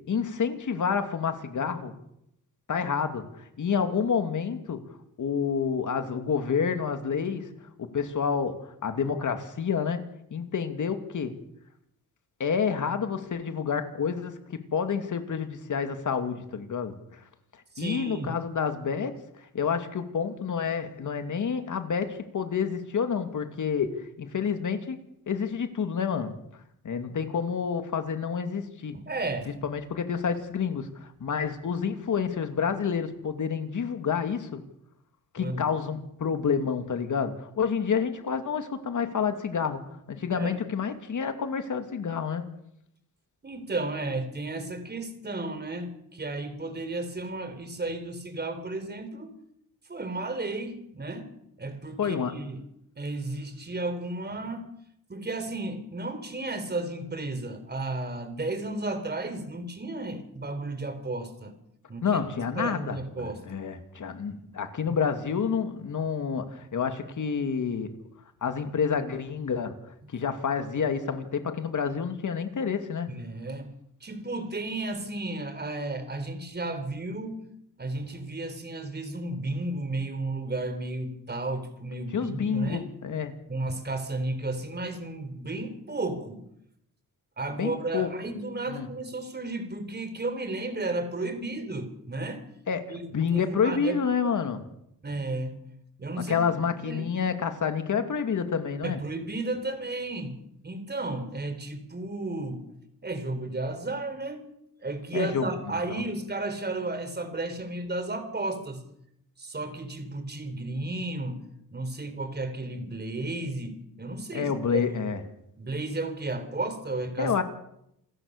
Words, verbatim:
incentivar a fumar cigarro tá errado. E em algum momento o, as, o governo, as leis, o pessoal, a democracia, né, entendeu que é errado você divulgar coisas que podem ser prejudiciais à saúde, tá ligado? Sim. E no caso das bets, eu acho que o ponto não é, não é nem a bet poder existir ou não, porque infelizmente existe de tudo, né, mano? É, não tem como fazer não existir, é. Principalmente porque tem os sites gringos. Mas os influencers brasileiros poderem divulgar isso, que uhum. causa um problemão, tá ligado? Hoje em dia a gente quase não escuta mais falar de cigarro. Antigamente é. o que mais tinha era comercial de cigarro, né? Então, é, tem essa questão, né? Que aí poderia ser uma... Isso aí do cigarro, por exemplo, foi uma lei, né? É porque foi uma... existia alguma... Porque, assim, não tinha essas empresas. Há dez anos atrás, não tinha bagulho de aposta. Não, não tinha nada. É, tinha... Aqui no Brasil, não, não... eu acho que as empresas gringas que já fazia isso há muito tempo, aqui no Brasil não tinha nem interesse, né? É. Tipo, tem, assim, a, a gente já viu... A gente via, assim, às vezes um bingo, meio um lugar meio tal, tipo, meio... Tinha os bingo, né? É. Com umas caça-níquel, assim, mas bem pouco. Agora, bem pouco. Aí do nada começou a surgir, porque que eu me lembro era proibido, né? É, bingo é proibido, né, mano? É. Eu não Aquelas sei maquininhas, caça-níquel é proibida também, não é? É proibida também. Então, é tipo... É jogo de azar, né? É que é essa, aí os caras acharam essa brecha meio das apostas. Só que tipo Tigrinho, não sei qual que é aquele Blaze. Eu não sei. É se o Blaze. É. Blaze é o que? Aposta ou é caça?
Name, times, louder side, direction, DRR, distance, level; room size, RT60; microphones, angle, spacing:
voice 1, 0.1-1.9 2.7-4.8 5.2-7.5 7.8-10.0 10.3-11.3 12.4-17.2 17.8-19.1 19.5-25.0 25.3-26.3 26.8-28.9 29.6-34.6 35.3-39.8 40.1-42.4 52.0-52.4 62.0-67.9 68.4-69.7 70.1-73.1 82.1-83.3 87.6-88.1 88.7-88.9 92.7-94.6 96.3-99.0 105.1-106.0 114.3-115.2 117.2-117.4, left 6 dB, 55° left, 7 dB, 2.5 m, -29 dB
voice 2, 17.7-18.3 28.9-29.5 35.4-35.7 40.3-40.6 43.4-49.3 49.9-51.3 51.6-52.7 53.0-54.7 55.1-61.5 61.9-62.2 62.5-63.6 64.9-65.0 73.1-73.7 74.0-77.4 77.8-82.9 83.5-86.4 87.4-92.4 92.9-94.0 95.0-95.6 96.0-97.1 98.8-100.4 100.6-102.7 103.0-104.4 104.8-108.8 109.4-111.4 111.7-115.0 115.6-117.4, right 2 dB, 30° right, 9 dB, 3.9 m, -33 dB
28.0 x 14.5 x 6.8 m, 0.77 s
cardioid pair, 110°, 35 cm